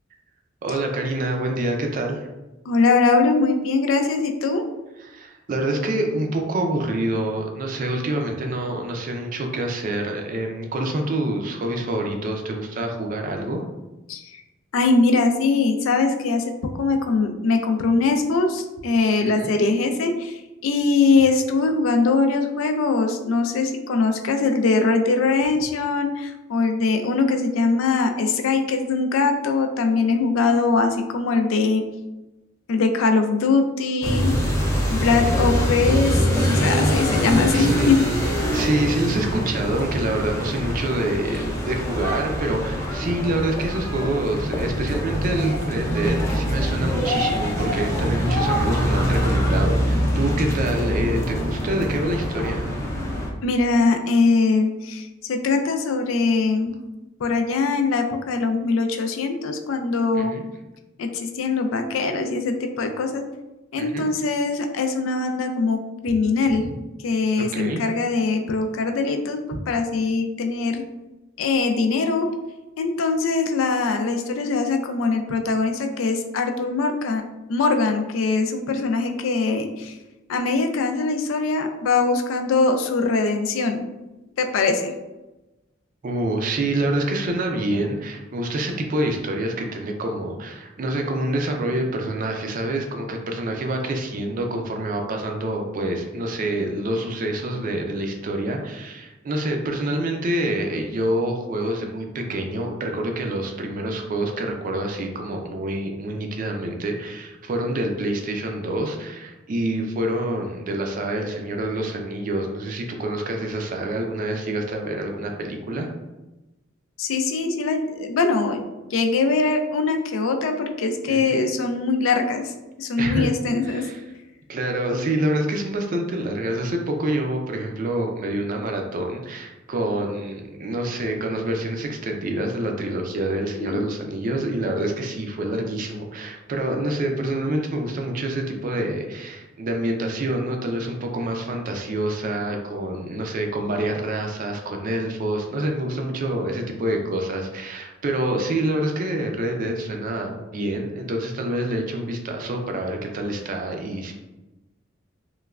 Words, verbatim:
Hola Karina, buen día, ¿qué tal? Hola, Braulio, muy bien, gracias. ¿Y tú? La verdad es que un poco aburrido, no sé, últimamente no, no sé mucho qué hacer. Em, ¿cuáles son tus hobbies favoritos? ¿Te gusta jugar algo? Ay, mira, sí, sabes que hace poco me, com- me compré un Xbox, eh, la Ujú. serie S, y estuve jugando varios juegos. No sé si conozcas el de Red Dead Redemption o el de uno que se llama Strike, que es de un gato. También he jugado así como el de, el de Call of Duty, Black Ops, o sea, sí, se llama así. Sí, sí los he escuchado, aunque la verdad no soy mucho de, de jugar, pero sí, la verdad es que esos juegos, especialmente el Red Dead, sí me suena muchísimo, porque también muchos amigos me lo han recomendado. ¿Tú qué tal? Eh, ¿te gusta? ¿De qué va la historia? Mira, eh, se trata sobre por allá en la época de los mil ochocientos, cuando Ujú, existían los vaqueros y ese tipo de cosas. ujú. Entonces es una banda como criminal que Ok. se encarga de provocar delitos, pues, para así tener eh, dinero. Entonces la, la historia se basa como en el protagonista, que es Arthur Morgan, Morgan, que es un personaje que a medida que avanza la historia va buscando su redención. ¿Te parece? Uh, sí, la verdad es que suena bien. Me gusta ese tipo de historias que tiene como, no sé, como un desarrollo de personaje, ¿sabes? Como que el personaje va creciendo conforme va pasando, pues, no sé, los sucesos de, de la historia. No sé, personalmente eh, yo juego desde muy pequeño. Recuerdo que los primeros juegos que recuerdo así como muy, muy nítidamente fueron del PlayStation dos y fueron de la saga El Señor de los Anillos. No sé si tú conozcas esa saga, ¿alguna vez llegaste a ver alguna película? Sí, sí, sí. La, bueno, llegué a ver una que otra porque es que son muy largas, son muy extensas. Claro, sí, la verdad es que son bastante largas. Hace poco yo, por ejemplo, me di una maratón con, no sé, con las versiones extendidas de la trilogía del Señor de los Anillos y la verdad es que sí, fue larguísimo. Pero, no sé, personalmente me gusta mucho ese tipo de, de ambientación, ¿no? Tal vez un poco más fantasiosa, con, no sé, con varias razas, con elfos, no sé, me gusta mucho ese tipo de cosas. Pero sí, la verdad es que Red Dead suena bien, entonces tal vez le eche un vistazo para ver qué tal está y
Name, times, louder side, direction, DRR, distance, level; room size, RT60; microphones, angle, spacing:
voice 1, 0.6-2.3 5.0-13.6 19.2-19.5 35.0-35.4 36.9-37.0 37.5-52.7 60.1-60.4 63.8-64.1 67.4-67.9 86.0-115.9 121.1-121.4 123.0-123.3 123.6-124.0 124.5-154.1, right 1 dB, 45° right, 3 dB, 0.4 m, -27 dB
voice 2, 2.7-4.6 14.1-14.4 14.7-16.4 16.8-31.8 32.7-34.3 34.9-38.6 53.4-56.8 57.2-60.4 61.0-63.2 63.7-66.7 67.0-69.4 69.7-70.8 71.4-72.3 72.8-77.2 77.5-80.0 80.3-83.8 84.4-84.9 117.0-118.6 118.9-122.5 122.8-123.8 133.6-133.8, left 4 dB, 85° left, 5 dB, 0.3 m, -22 dB
sound 1, 34.0-53.3, equal, 15° left, 0.5 m, -24 dB
3.1 x 2.2 x 2.3 m, 1.0 s
head